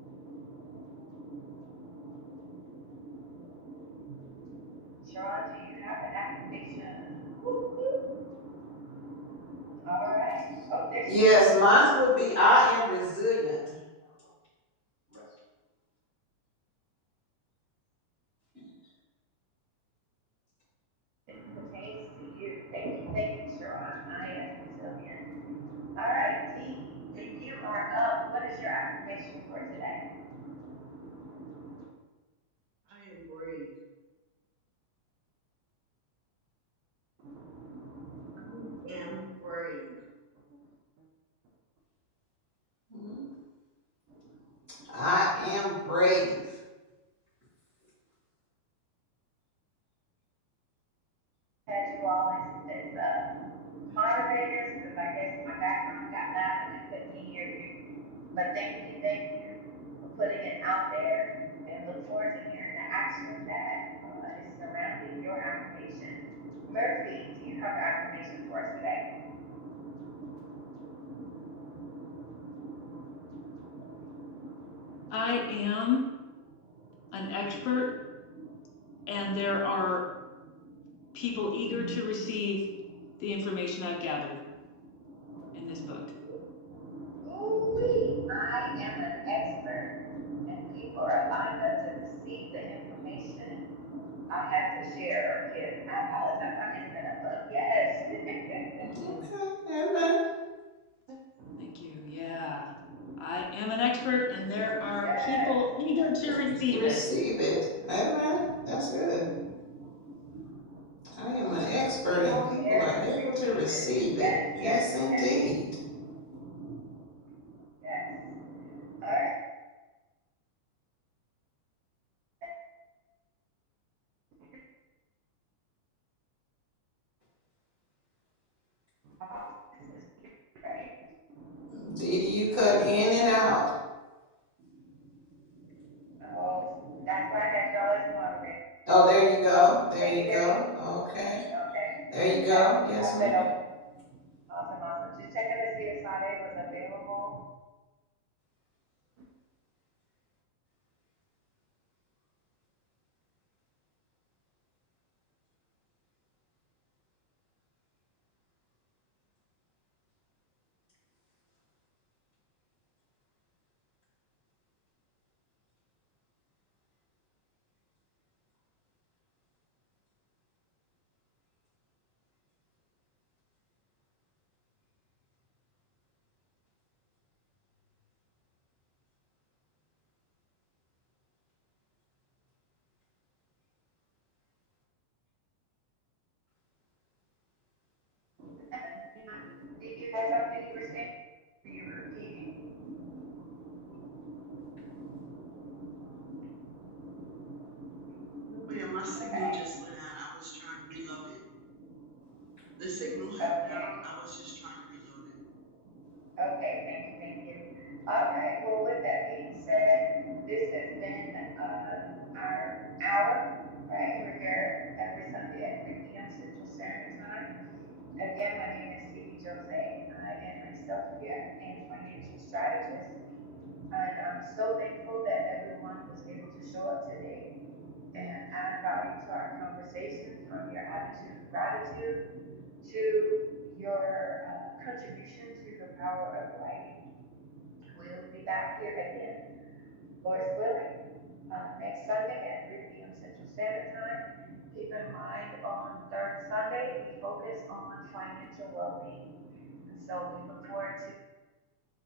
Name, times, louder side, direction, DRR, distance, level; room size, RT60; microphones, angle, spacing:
voice 1, 0.0-11.3 21.3-31.9 37.2-39.2 44.1-44.4 51.7-75.4 76.5-77.9 78.3-79.7 80.5-81.2 81.8-82.2 83.0-83.2 84.6-99.2 99.7-99.8 101.1-103.3 104.1-104.2 104.7-105.6 106.4-107.6 108.1-119.3 122.4-122.5 129.0-129.5 129.8-130.0 130.6-130.9 131.4-132.2 132.5-132.6 133.2-133.3 133.6-133.7 134.6-135.1 135.5-138.6 140.0-140.6 141.3-142.2 142.4-144.2 144.5-147.4 188.4-191.1 191.6-200.1 200.6-200.8 201.0-201.2 201.5-202.8 203.4-203.9 204.3-251.1, right 1 dB, 90° right, -4 dB, 1.3 m, -35 dB
voice 2, 11.1-13.6 15.1-15.2 42.9-43.2 44.9-46.4 98.8-100.2 106.2-106.4 106.7-107.6 107.9-109.3 111.2-114.3 114.6-115.6 131.7-133.6 138.9-141.4 142.1-143.4, left 1 dB, 35° right, -12 dB, 1.0 m, -25 dB
voice 3, 32.9-33.7 38.4-40.0 198.5-201.4 202.8-205.3, right 2 dB, 70° right, -3 dB, 2.1 m, -41 dB
voice 4, 75.1-76.0 77.1-77.9 79.1-80.0 81.1-82.6 83.2-84.4 85.5-86.0 98.8-99.3 101.6-102.7 103.2-107.0, left 4 dB, 80° left, 0 dB, 1.8 m, -31 dB
6.3 x 2.5 x 2.8 m, 1.1 s
omnidirectional pair, 3.5 m